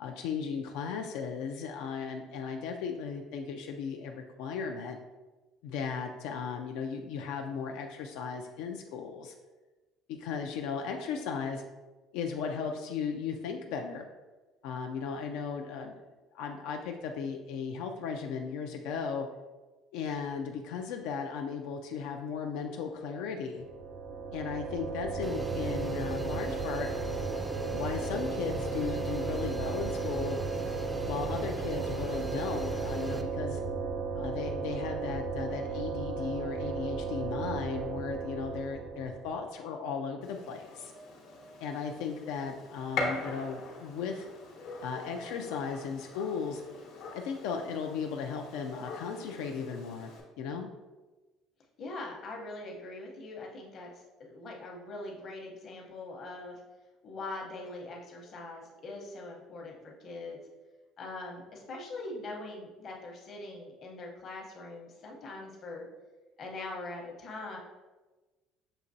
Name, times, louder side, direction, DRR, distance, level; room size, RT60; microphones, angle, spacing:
voice 1, 0.0-5.0 5.6-9.3 10.1-11.6 12.1-14.1 14.6-16.0 16.3-19.3 19.9-23.7 24.3-26.9 27.7-30.4 31.1-33.6 34.2-40.9 41.6-44.3 44.8-46.6 47.1-50.1 50.4-50.7, left 6 dB, 85° left, 3 dB, 0.3 m, -36 dB
sound 1, 23.5-39.4, right 4 dB, 80° right, 0.6 m, -35 dB
sound 2, 25.2-33.2, right 1 dB, 5° right, 0.3 m, -39 dB
Gunshot gunfire, 40.2-50.2, left 3 dB, 70° left, 0.9 m, -42 dB
voice 2, 51.8-56.6 57.0-60.4 61.0-65.9 66.4-67.6, left 2 dB, 40° left, -1 dB, 0.8 m, -42 dB
6.3 x 2.9 x 2.7 m, 1.2 s
cardioid pair, 160°, 0 cm